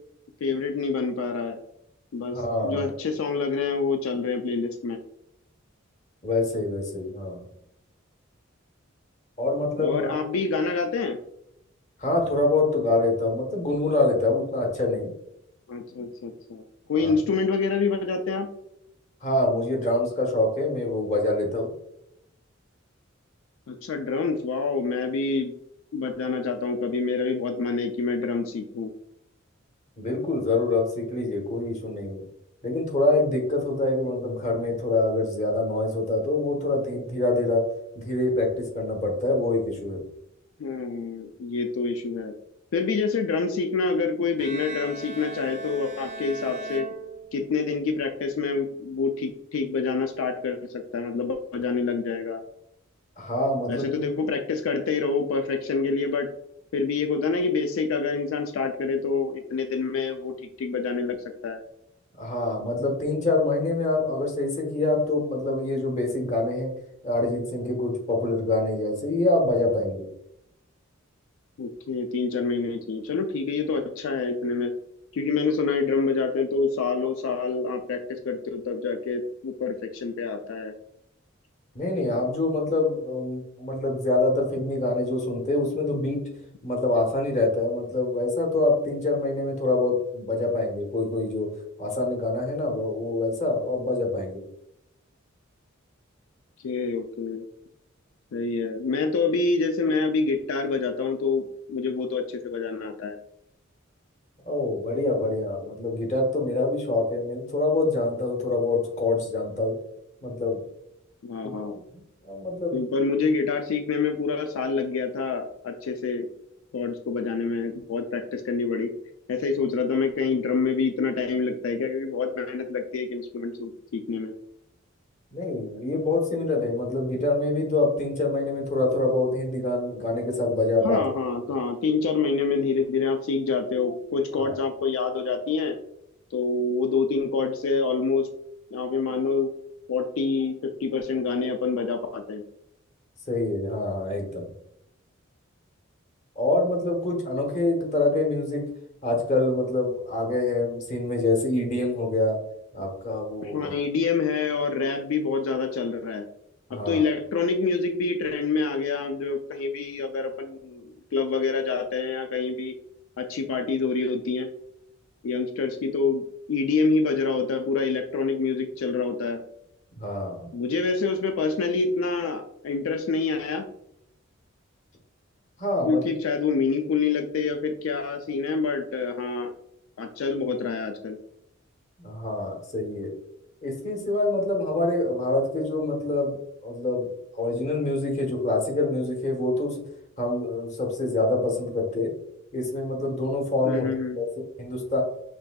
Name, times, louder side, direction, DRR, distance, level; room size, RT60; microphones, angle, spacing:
voice 1, 0.4-1.6 2.1-5.0 9.8-11.2 15.7-16.6 16.9-18.5 23.7-25.5 25.9-28.9 40.6-42.3 42.7-46.9 47.3-52.4 53.7-56.3 56.7-61.2 61.4-61.6 71.6-74.7 75.1-80.7 96.6-97.4 98.3-103.2 111.2-111.8 112.7-116.3 116.7-118.9 119.3-124.3 130.8-135.8 136.3-138.3 138.7-139.5 139.9-142.4 153.4-156.2 156.7-162.7 163.2-164.5 165.2-169.4 170.5-173.7 175.8-179.5 180.0-181.2 193.7-194.2, left 4 dB, 80° left, 6 dB, 0.4 m, -27 dB
voice 2, 2.3-2.9 6.2-7.5 9.4-10.1 12.0-15.1 17.0-17.1 19.2-21.7 30.0-32.2 32.6-37.7 37.9-40.0 53.2-54.0 62.2-66.7 67.0-70.1 81.7-86.2 86.6-91.5 91.8-94.4 104.5-109.8 110.2-110.6 111.4-111.5 111.9-112.8 125.3-131.0 134.4-134.5 143.3-144.5 146.4-148.6 149.0-152.4 152.7-153.7 156.7-157.1 169.9-170.5 175.6-176.1 182.0-183.1 183.6-189.8 190.2-192.1 192.5-194.3 194.6-195.0, left 2 dB, 35° left, 0 dB, 1.0 m, -25 dB
Bowed string instrument, 44.4-47.7, right 3 dB, 35° right, 0.5 m, -38 dB
6.1 x 2.6 x 2.2 m, 0.77 s
head